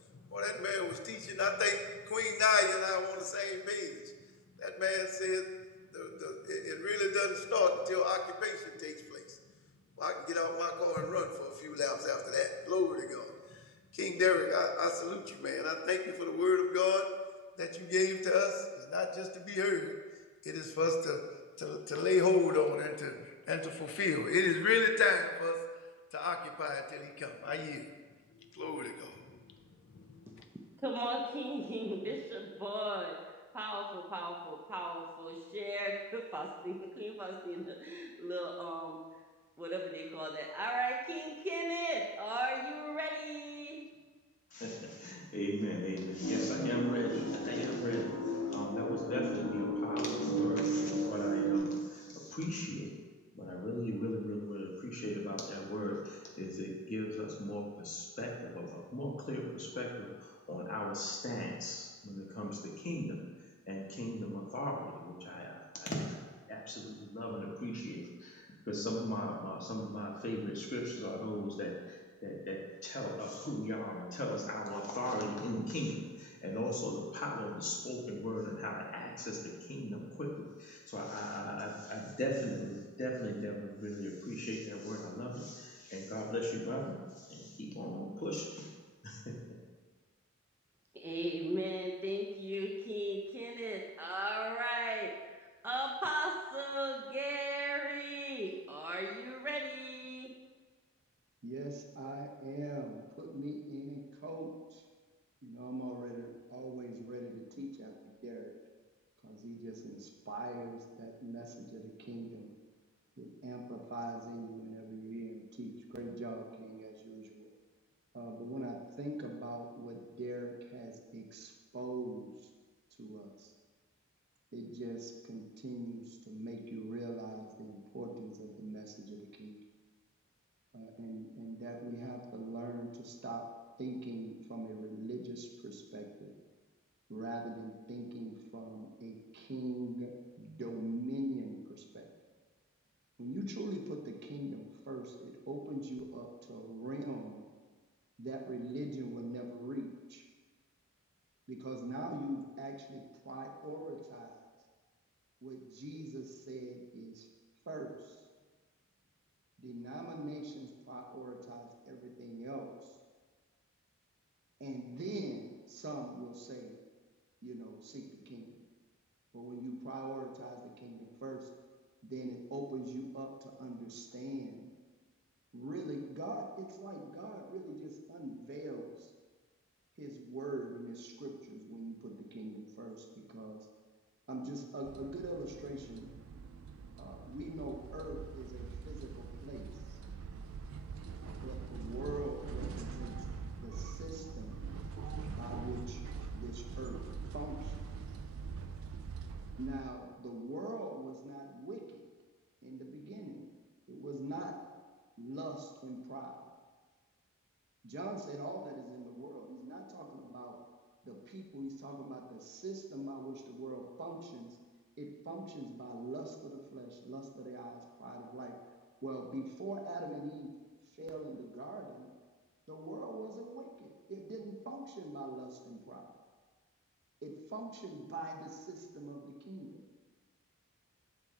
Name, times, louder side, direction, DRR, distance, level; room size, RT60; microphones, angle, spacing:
voice 1, 0.3-1.8 2.1-4.0 4.6-5.4 5.9-9.4 10.0-13.3 13.9-17.0 17.6-19.9 20.4-21.2 21.6-25.6 26.1-27.9 28.5-29.4 29.9-30.4, left 4 dB, 65° left, 7 dB, 0.4 m, -32 dB
voice 2, 30.8-33.1 33.5-39.0 39.6-43.8 90.9-95.1 95.4-100.3, right 1 dB, 10° right, 0 dB, 0.4 m, -37 dB
voice 3, 44.5-52.9 53.3-63.2 63.7-66.2 66.5-88.7 89.0-89.4, left 1 dB, 35° left, 0 dB, 0.9 m, -39 dB
sound 1, 46.2-51.6, right 1 dB, 90° left, 0.9 m, -35 dB
voice 4, 101.4-104.8 105.4-108.5 109.2-112.5 113.2-117.5 118.1-122.5 123.0-123.5 124.5-129.6 130.7-133.4 133.8-136.3 137.1-140.1 140.4-142.1 143.2-147.4 148.2-150.2 151.5-154.5 155.4-157.3 157.7-158.2 159.6-163.0 164.6-166.8 167.4-168.5 169.3-171.5 172.0-174.7 175.5-179.1 180.0-183.7 184.3-186.1 187.0-190.0 191.3-193.2 193.6-194.6 195.3-196.0 196.3-197.0 197.3-197.7 199.6-202.0 202.6-203.5 203.9-204.5 205.2-206.4 207.8-210.6 211.0-214.5 215.0-218.5 219.0-220.5 221.0-222.1 222.7-226.2 227.2-229.7, right 1 dB, 50° right, 3 dB, 0.6 m, -43 dB
sound 2, 184.8-199.8, right 5 dB, 85° right, 0.4 m, -43 dB
6.9 x 4.4 x 3.6 m, 1.4 s
head